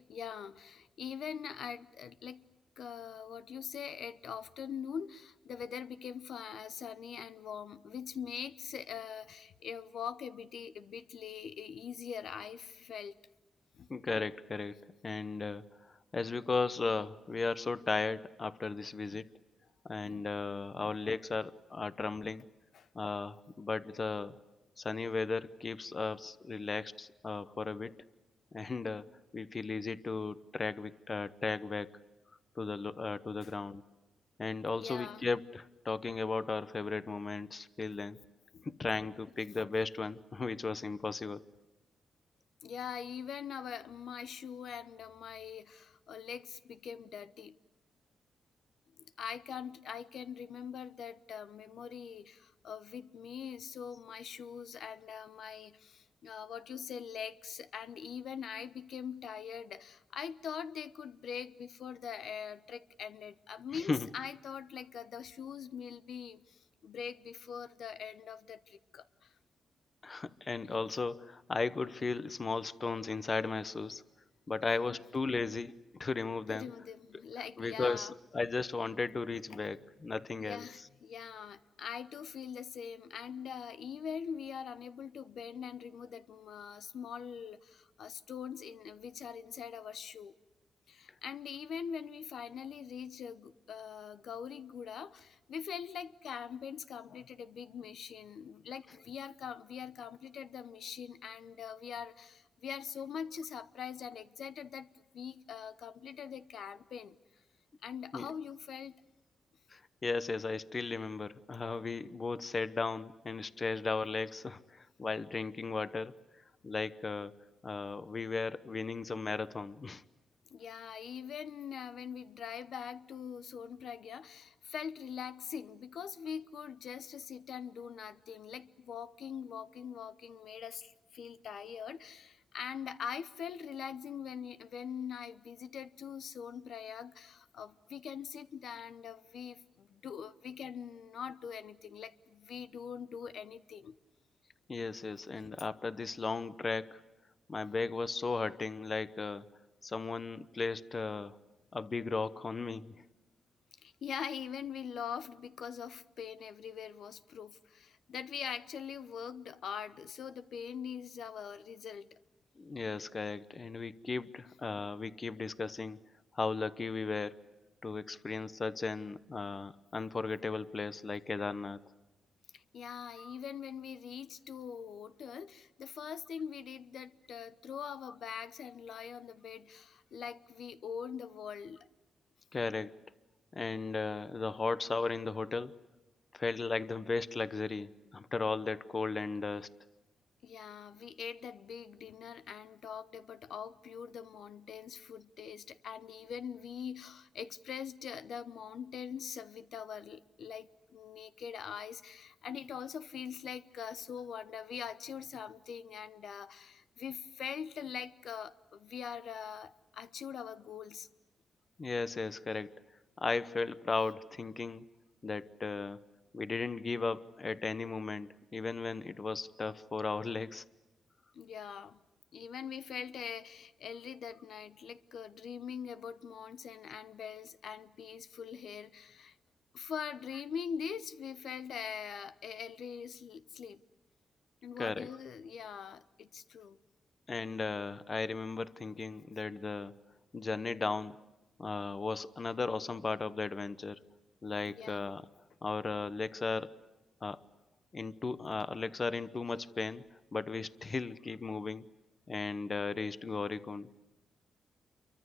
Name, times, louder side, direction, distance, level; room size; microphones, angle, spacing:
voice 1, 0.0-2.4 2.8-13.2 13.7-13.9 19.1-19.2 20.0-20.3 20.8-20.9 22.7-22.9 33.4-33.5 34.8-35.3 38.5-38.7 42.6-47.6 49.2-69.3 76.5-78.1 79.5-79.6 80.4-90.3 90.9-107.2 107.8-109.0 120.5-144.0 153.8-162.1 172.5-181.8 190.4-211.1 221.3-222.0 222.3-229.4 229.7-233.8 234.6-236.8 244.6-245.1, left 7 dB, 75° left, 0.9 m, -43 dB
voice 2, 13.9-19.3 19.8-22.5 22.9-24.4 24.8-27.9 28.5-32.0 32.6-33.8 34.4-38.2 38.6-41.4 63.7-64.1 70.0-74.0 74.5-76.9 77.1-80.9 98.9-99.0 108.1-108.3 109.7-120.0 144.7-147.0 147.5-149.5 149.8-151.4 151.7-153.0 162.6-166.0 166.3-167.4 167.8-171.8 173.2-173.4 182.5-183.0 183.5-185.7 186.3-189.8 211.8-212.7 213.2-214.8 215.2-216.0 216.3-220.6 234.8-235.1 237.3-240.0 240.3-241.2 241.6-244.0 244.4-245.3 245.6-246.8 247.2-247.4 247.9-250.1 250.3-251.9 252.3-253.9, left 4 dB, 35° left, 0.9 m, -36 dB
28.5 x 24.0 x 8.2 m
cardioid pair, 120°, 0 cm